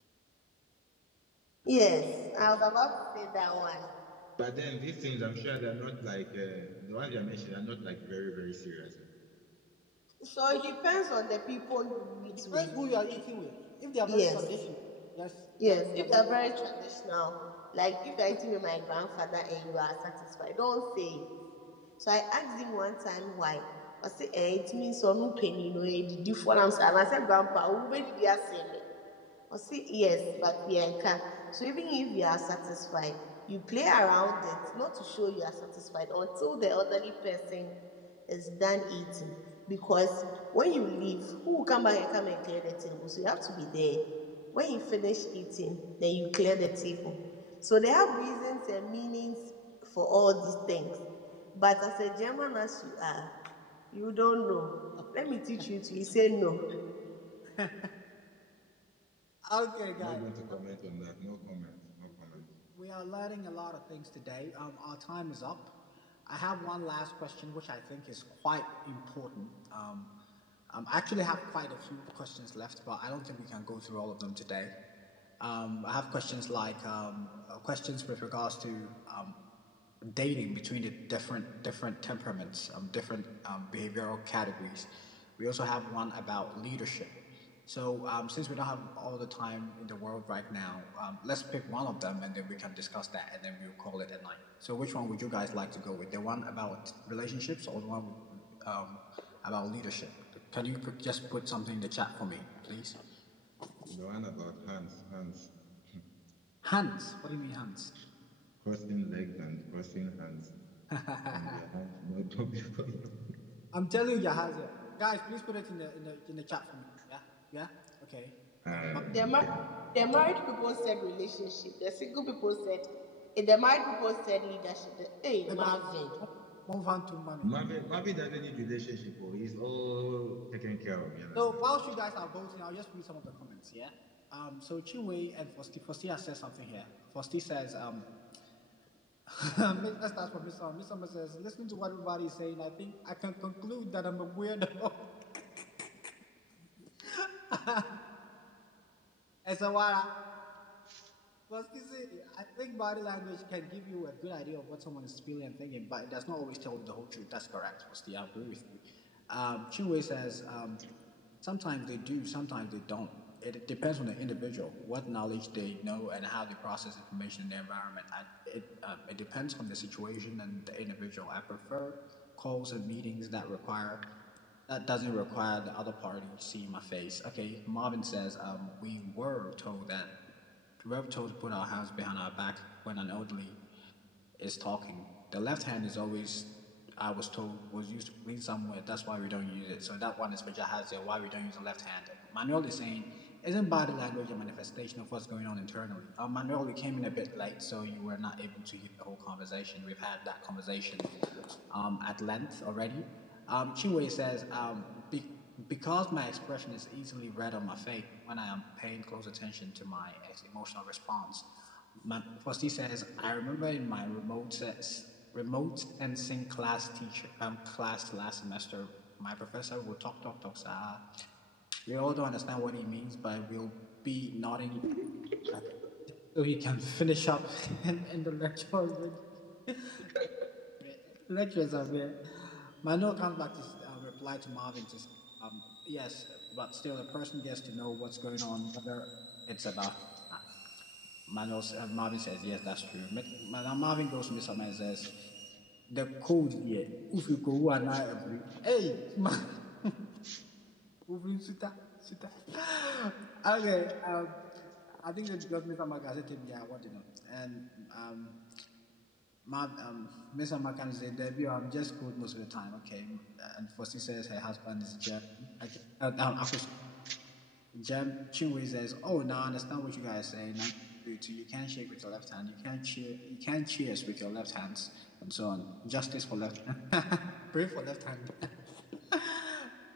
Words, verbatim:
Yes, I was about to say that one. But then these things, I'm sure they're not like uh, the ones you mentioned are not like very very serious. So it depends on the people you meet with. Who you are eating with. If they are very yes. traditional, yes. Yes, if they are very traditional, like if you're eating with my grandfather and you are satisfied, don't say it. So I asked him one time why. I said, eh, it means so no penny, no, it did for them. And I said, Grandpa, where did you say me? I said, yes, but we can. So even if you are satisfied, you play around it, not to show you are satisfied until the elderly person is done eating. Because when you leave, who will come back and come and clear the table? So you have to be there. When you finish eating, then you clear the table. So they have reasons and meanings for all these things. But as a German as you are, you don't know. Let me teach you to. You say no. Okay, guys. I'm not going to comment on that. No comment. No comment. We are learning a lot of things today. Um, our time is up. I have one last question, which I think is quite important. Um, um, I actually have quite a few questions left, but I don't think we can go through all of them today. Um, I have questions like um, uh, questions with regards to um, dating between the different different temperaments, um, different um, behavioral categories. We also have one about leadership. So um, since we don't have all the time in the world right now, um, let's pick one of them and then we can discuss that and then we'll call it a night. So which one would you guys like to go with? The one about relationships or the one um, about leadership? Can you put, just put something in the chat for me, please? The one about hands, hands. Hands? What do you mean hands? Crossing legs and crossing hands. I'm telling you, Yahazia. Guys, please put it in the in the in the chat for me. Yeah, yeah, okay. Um, the, mar- the married people said relationship. The single people said. The married people said leadership. Hey, Marvin. Marvin, Marvin doesn't need relationship. He's all taken care of. You know? So whilst you guys are voting, I'll just read some of the comments. Yeah. Um. So Chinwe and Fosti, Fosti has said something here. Fosti says um. Let's start from Miss Summer. Miss Summer says, listening to what everybody is saying, I think I can conclude that I'm a weirdo. And so what? I think body language can give you a good idea of what someone is feeling and thinking, but it does not always tell you the whole truth. That's correct, Fosti. I agree with you. Um, Chinwe says, um, sometimes they do, sometimes they don't. It depends on the individual, what knowledge they know and how they process information in the environment. I, it, um, it depends on the situation and the individual. I prefer calls and meetings that require, that doesn't require the other party to see my face. Okay, Marvin says, um, we were told that, we were told to put our hands behind our back when an elderly is talking. The left hand is always, I was told, was used to clean somewhere. That's why we don't use it. So that one is for Jahazia, why we don't use the left hand. Manuel is saying, isn't body language a manifestation of what's going on internally? Uh, Manuel, you came in a bit late, so you were not able to hear the whole conversation. We've had that conversation um, at length already. Um, Chinwe says, um, be- because my expression is easily read on my face when I am paying close attention to my emotional response. Fosti says, I remember in my remote remote sensing class teacher um, class last semester, my professor would talk, talk, talk, uh, we all don't understand what he means, but we'll be nodding so he can finish up in, in the lecture. Lectures are weird. Manuel comes back to uh, reply to Marvin to um, yes, but still the person gets to know what's going on, whether it's about uh, Manuel, uh, Marvin says, yes, that's true. But Marvin goes to Mister and says, the code here, if you go and I agree. Hey, man. Okay, um, I think that's because Mister Magazine, yeah, I want to know. And um, my, um, Mister Makan said, Debbie, I'm just good most of the time, okay. And Fosti says her husband is Jem. Okay. Uh, um, Jem Chinwe says, oh, now I understand what you guys are saying. You can't shake with your left hand, you can't cheer, you can't cheers with your left hands, and so on. Justice for left hand. Pray for left hand.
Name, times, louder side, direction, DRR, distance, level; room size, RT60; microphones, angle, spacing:
voice 1, 1.7-2.0 2.3-2.9 3.1-3.8 10.4-11.2 11.5-12.7 14.1-14.4 15.6-17.3 17.7-19.9 20.4-21.2 22.0-23.6 24.0-28.8 29.5-30.2 30.4-31.2 31.5-33.1 33.5-37.7 38.3-39.3 39.7-40.1 40.5-44.0 44.5-47.2 47.6-49.4 50.0-50.9 51.5-53.3 53.9-54.7 55.1-56.6 119.1-119.4 119.9-122.8 123.4-126.1, left 2 dB, 40° left, 6 dB, 1.0 m, -30 dB
voice 2, 4.4-8.9 60.0-62.5 103.9-105.5 105.9-106.0 107.9-108.1 108.6-110.5 111.3-113.4 118.6-119.6 127.4-131.4 150.9-151.0 160.8-160.9 224.8-225.6 230.1-230.5 234.7-234.8 238.4-238.5 239.6-239.9 245.0-245.1 250.2-250.4 265.0-265.1 265.6-265.8 266.4-266.6 267.1-267.2 270.5-270.7, right 2 dB, 70° right, 8 dB, 1.0 m, -39 dB
voice 3, 12.3-13.5 13.8-14.6 15.2-15.3 15.7-16.2 18.3-18.4 57.4-57.7 59.4-60.2 62.8-65.6 66.3-70.1 70.7-74.7 75.4-79.3 80.0-87.1 87.3-96.8 97.1-100.1 100.5-103.2 103.6-104.0 106.6-107.9 110.9-111.6 113.7-116.8 117.1-117.2 117.5-117.7 118.1-118.3 118.7-119.0 125.5-125.8 126.7-127.5 131.4-133.9 134.3-136.9 137.1-138.0 139.3-144.9 145.3-146.1 146.8-147.8 149.4-150.1 150.3-150.5 151.5-152.2 152.6-158.9 159.3-160.8 161.4-163.1 163.4-171.9 172.4-174.0 174.7-180.1 180.8-182.5 182.9-183.9 184.4-185.1 185.3-186.4 187.0-203.0 203.3-204.9 205.1-205.2 205.6-215.1 215.3-218.9 219.2-221.3 221.7-223.7 224.0-224.8 226.4-229.2 229.7-230.1 230.8-235.1 235.4-239.1 239.5-239.9 240.3-240.4 241.3-245.3 245.9-249.6 249.8-249.9 251.1-251.7 252.0-253.1 253.4-254.7 255.0-258.7 259.5-265.2 265.6-265.7 266.0-266.7 267.7-270.7 271.0-277.2 277.5-279.7, left 3 dB, 25° left, 9 dB, 0.6 m, -38 dB
tea kettle whistling, 232.7-245.5, right 1 dB, 20° right, 2.2 m, -52 dB
25.0 x 14.0 x 7.9 m, 2.9 s
head